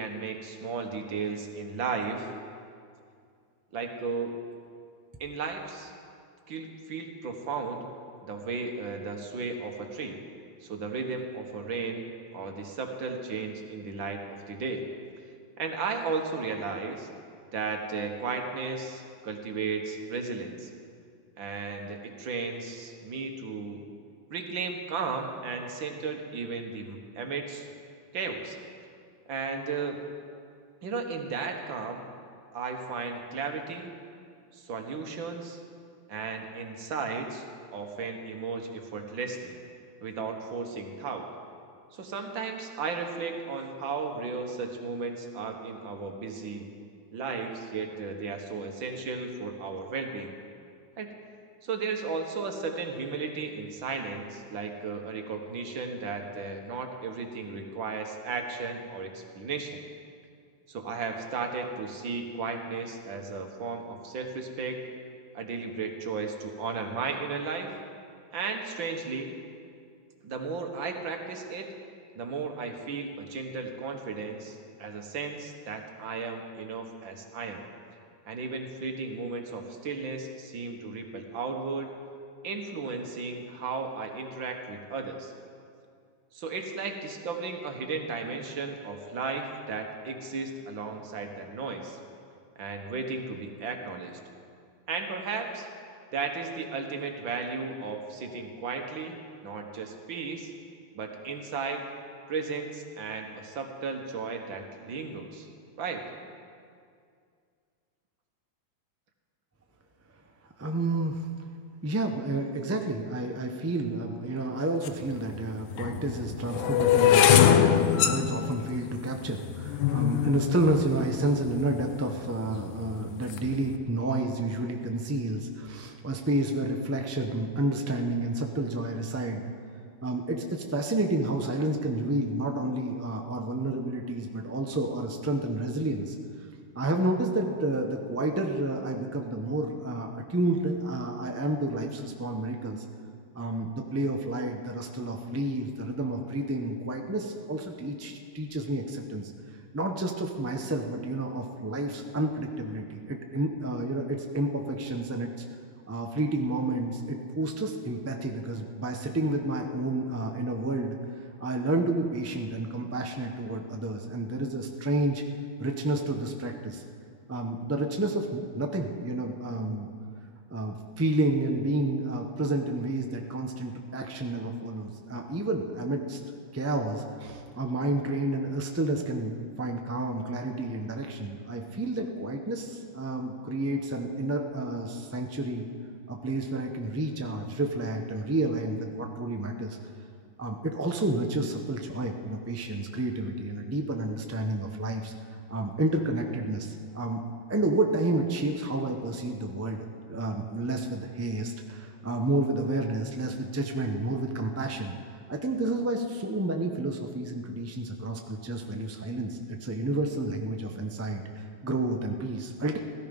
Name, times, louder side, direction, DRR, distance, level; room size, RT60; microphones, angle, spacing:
voice 1, 0.0-2.3 3.7-4.3 5.2-5.9 6.5-7.9 8.2-10.2 10.6-12.1 12.3-14.9 15.6-17.1 17.5-20.7 21.4-23.8 24.3-27.7 28.1-28.6 29.3-30.0 30.8-32.1 32.5-33.9 34.5-35.6 36.1-37.4 37.7-39.6 40.0-41.3 41.9-46.7 47.1-50.4 51.0-51.1 51.6-59.8 60.7-64.8 65.3-67.7 68.3-69.4 70.2-71.7 72.2-77.7 78.3-81.9 82.4-85.3 86.3-92.0 92.6-94.2 94.9-95.7 96.1-99.2 99.4-100.5 101.0-101.8 102.3-105.5 105.8-106.0, right 4 dB, 75° right, 4 dB, 2.0 m, -34 dB
voice 2, 110.6-111.3 111.8-129.5 130.0-136.1 136.7-142.8 143.3-149.3 149.7-155.3 155.9-160.9 161.4-165.2 165.6-166.8 167.3-169.9 170.5-176.2 176.5-185.7 186.1-189.8 190.4-195.1 195.5-197.2 197.5-205.0 205.3-212.8, right 2 dB, 25° right, 3 dB, 0.3 m, -30 dB
open the iron door, 114.9-115.0 115.7-121.9 122.5-122.9 123.1-123.5, left 9 dB, 80° left, 1.5 m, -23 dB
17.0 x 13.0 x 5.3 m, 2.3 s
omnidirectional pair, 2.1 m